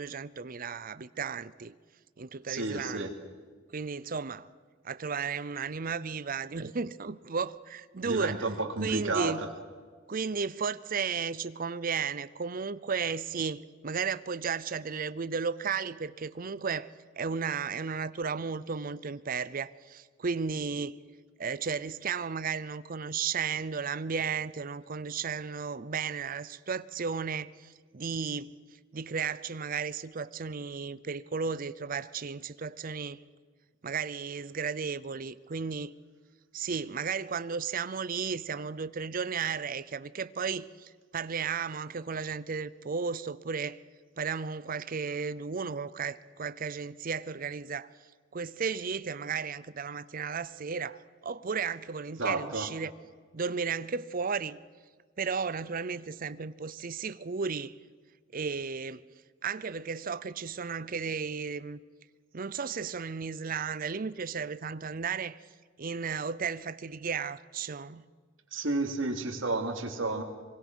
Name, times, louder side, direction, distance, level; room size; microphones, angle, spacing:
voice 1, 0.0-1.7 2.2-3.1 3.7-4.5 4.8-8.5 8.8-9.4 10.1-16.9 17.2-21.0 21.4-28.5 28.9-33.2 33.8-35.9 36.5-43.8 44.2-47.9 48.3-52.9 53.3-54.6 55.2-57.7 58.3-59.0 59.4-61.8 62.3-65.4 65.8-68.1, right 5 dB, 45° right, 0.6 m, -34 dB
voice 2, 2.5-3.1 8.0-9.5 52.2-52.7 68.5-70.2, right 2 dB, 75° right, 2.9 m, -31 dB
25.0 x 23.0 x 6.3 m
head